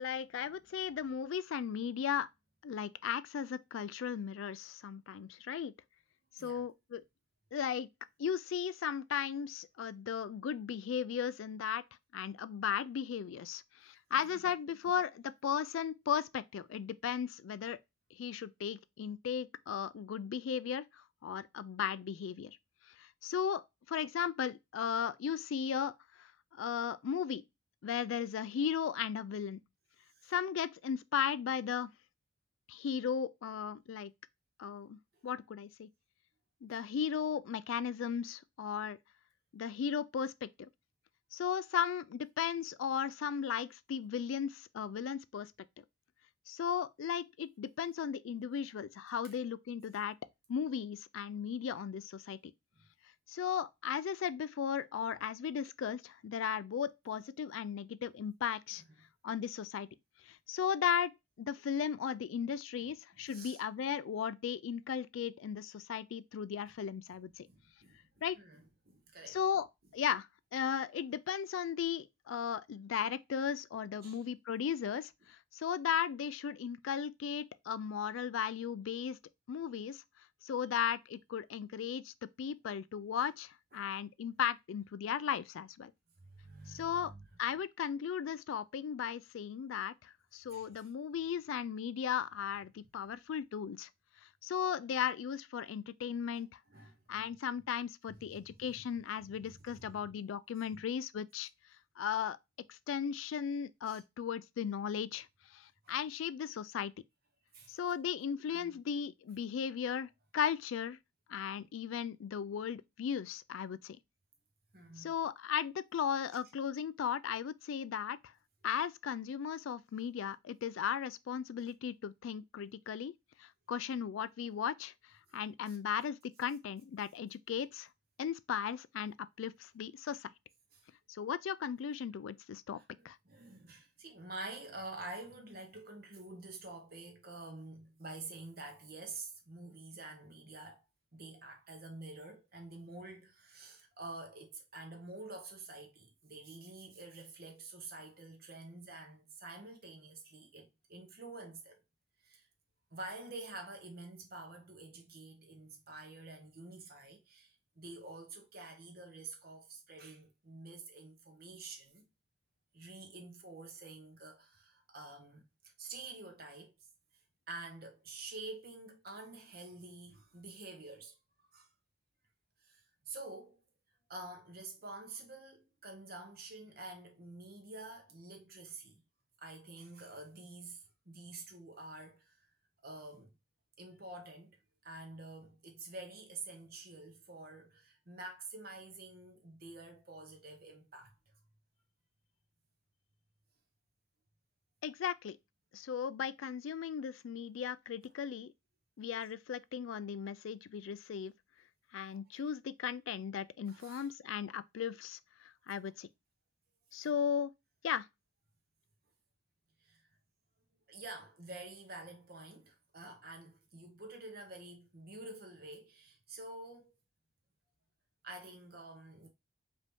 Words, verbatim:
Like I would say the movies and media like acts as a cultural mirrors sometimes, right? Yeah. So w- like you see sometimes uh, the good behaviors in that and a bad behaviors. As I said before, the person perspective, it depends whether he should take intake a good behavior or a bad behavior. So for example, uh, you see a, a movie where there is a hero and a villain. Some gets inspired by the hero uh, like uh, what could I say, the hero mechanisms or the hero perspective. So some depends or some likes the villain's uh, villain's perspective. So like it depends on the individuals how they look into that movies and media on this society. So as I said before or as we discussed, there are both positive and negative impacts on the society, so that the film or the industries should be aware what they inculcate in the society through their films, I would say, right? Correct. So yeah, uh, it depends on the uh, directors or the movie producers, so that they should inculcate a moral value based movies, so that it could encourage the people to watch and impact into their lives as well. So I would conclude this topic by saying that so the movies and media are the powerful tools. So they are used for entertainment and sometimes for the education, as we discussed about the documentaries, which uh, extension uh, towards the knowledge and shape the society. So they influence the behavior, culture, and even the world views, I would say. So, at the clo- uh, closing thought, I would say that as consumers of media, it is our responsibility to think critically, question what we watch, and embrace the content that educates, inspires, and uplifts the society. So, what's your conclusion towards this topic? See, my uh, I would like to conclude this topic um, by saying that yes, movies and media, they act as a mirror and they mold uh, it's and a mold of society. They really uh, reflect societal trends and simultaneously it influence them. While they have an immense power to educate, inspire, and unify, they also carry the risk of spreading misinformation, reinforcing uh, um, stereotypes, and shaping unhealthy behaviors. So, um, responsible consumption and media literacy, I think uh, these these two are um, important, and uh, it's very essential for maximizing their positive impact. Exactly. So, by consuming this media critically, we are reflecting on the message we receive and choose the content that informs and uplifts, I would say. So, yeah, Yeah, very valid point. Uh, and you put it in a very beautiful way. So I think um,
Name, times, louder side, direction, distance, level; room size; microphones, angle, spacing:
voice 1, 0.0-2.3 2.6-5.7 6.4-7.0 7.5-7.9 8.2-11.8 12.1-17.8 18.1-22.6 23.0-23.6 23.9-25.9 26.2-27.4 27.8-29.6 30.3-31.9 32.7-34.1 34.6-35.9 36.6-39.0 39.5-40.7 41.3-45.5 46.5-50.2 50.5-52.5 53.3-58.8 59.2-59.9 60.2-67.5 68.2-68.4 69.3-69.7 69.9-79.2 79.5-80.0 80.4-82.1 82.4-85.9 86.7-87.1 87.4-93.9 94.4-96.6 97.1-101.5 102.0-102.4 102.7-105.3 105.5-106.9 107.7-111.0 111.3-114.0 115.0-118.2 118.6-123.1 123.4-124.9 125.3-127.9 128.2-130.3 131.1-132.8 133.0-133.2 194.8-195.4 195.7-198.5 199.0-201.3 201.9-206.1 206.9-207.5 207.8-208.1, left 8 dB, 80° left, 0.3 m, -36 dB
voice 2, 14.2-14.5 30.2-30.3 35.1-35.2 62.8-62.9 63.2-63.6 67.5-68.0 68.3-69.4 74.0-74.2 83.7-83.9 86.2-87.2 90.5-90.9 96.7-97.0 98.1-98.8 99.3-100.0 100.7-100.8 103.9-104.0 105.8-106.0 107.5-107.7 108.5-108.8 114.7-115.1 125.7-125.8 130.7-130.8 132.7-140.8 141.1-151.8 152.2-152.5 152.9-162.0 162.7-165.4 165.8-166.7 167.5-171.1 171.5-171.7 172.6-173.6 174.1-179.0 179.4-180.8 181.1-182.3 182.8-183.3 183.8-184.5 184.8-191.1 202.1-202.4 203.7-204.1 209.8-210.0 210.9-216.9 218.2-219.3, right 2 dB, 50° right, 1.0 m, -48 dB
5.1 x 2.7 x 3.4 m
head